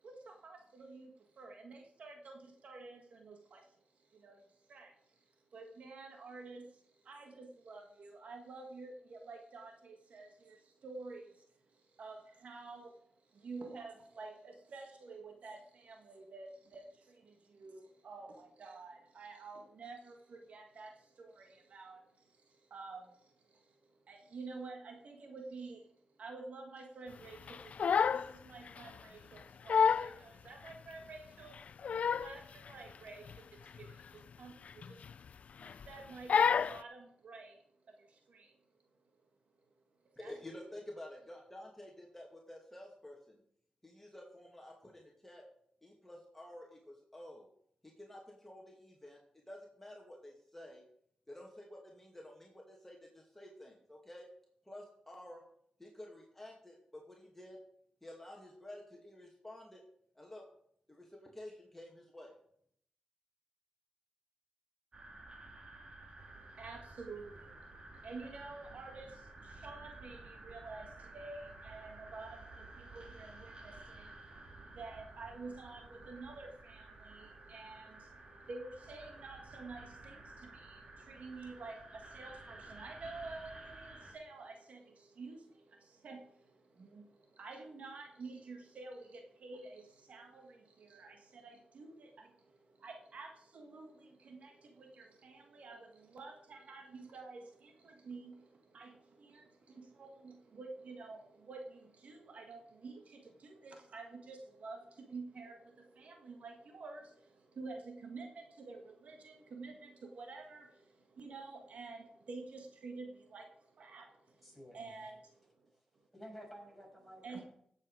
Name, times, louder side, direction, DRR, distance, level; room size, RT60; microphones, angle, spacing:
voice 1, 0.0-5.2 5.5-31.6 32.2-35.1 35.6-38.5 40.0-40.3 66.2-115.7 116.0-116.1 117.2-117.4, right 3 dB, 70° right, 3 dB, 1.6 m, -50 dB
Crying sobbing, 27.5-28.3 28.7-28.9 29.4-29.5 29.7-30.1 30.7-30.8 31.5-32.4 32.7-32.9 33.3-33.4 33.8-33.9 34.7-35.3 35.6-35.9 36.3-36.8, left 6 dB, 70° left, 0.4 m, -29 dB
voice 2, 40.2-43.4 43.8-45.4 45.8-47.5 47.8-49.2 49.5-50.8 51.3-54.3 54.7-55.4 55.8-57.6 58.0-59.8 60.1-60.4 60.9-62.4, left 1 dB, 10° left, -1 dB, 2.3 m, -51 dB
sound 1, 64.9-84.1, right 2 dB, 45° right, 2.9 m, -53 dB
voice 3, 114.4-115.0 116.1-117.4, equal, 5° right, -1 dB, 6.3 m, -52 dB
16.0 x 7.4 x 4.9 m, 0.68 s
cardioid pair, 75°, 2 cm